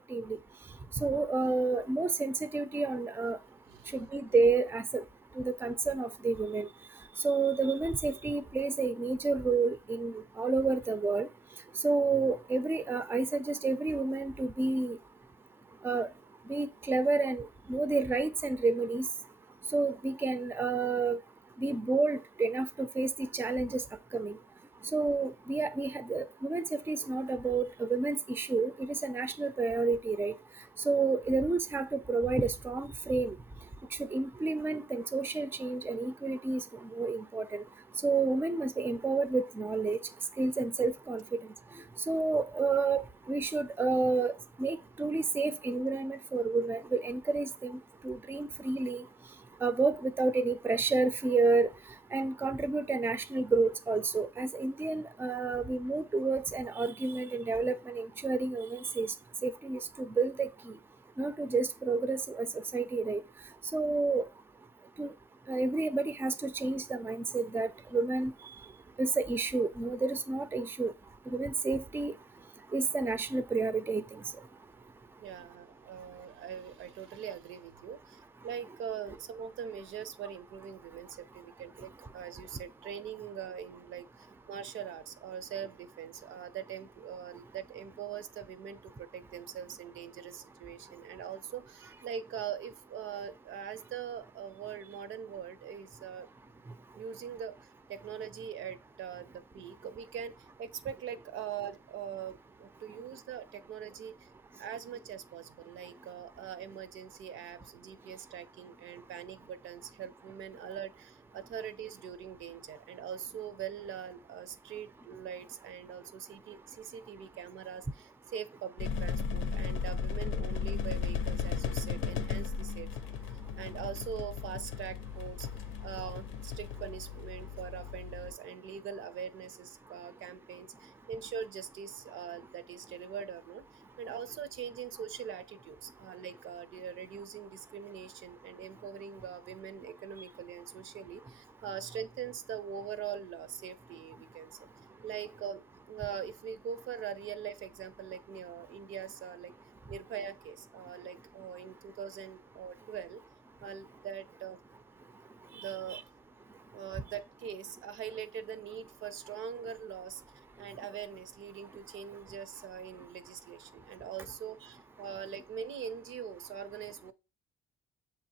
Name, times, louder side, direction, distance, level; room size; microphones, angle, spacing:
voice 1, 1.0-3.4 3.9-5.0 5.4-6.7 7.2-11.3 11.8-15.0 15.8-16.1 16.5-19.1 19.7-21.2 21.6-23.8 24.1-24.4 24.9-30.3 30.8-33.4 34.0-37.6 38.0-40.0 40.4-41.4 42.1-44.3 44.6-49.0 49.6-51.7 52.1-59.1 59.4-60.8 61.2-63.2 63.7-64.3 65.0-65.1 65.5-68.3 69.0-70.9 71.3-72.1 72.7-74.2 155.6-156.0, right 3 dB, 10° right, 0.4 m, -30 dB
voice 2, 3.7-4.1 75.2-96.3 96.9-104.3 104.6-122.9 123.5-125.5 125.8-144.6 145.0-149.5 149.9-153.2 153.6-154.6 155.5-156.0 156.7-160.2 160.6-167.1, right 8 dB, 75° right, 0.6 m, -42 dB
sound 1, 118.8-128.3, left 6 dB, 80° left, 0.6 m, -35 dB
6.8 x 2.8 x 2.7 m
cardioid pair, 90°, 20 cm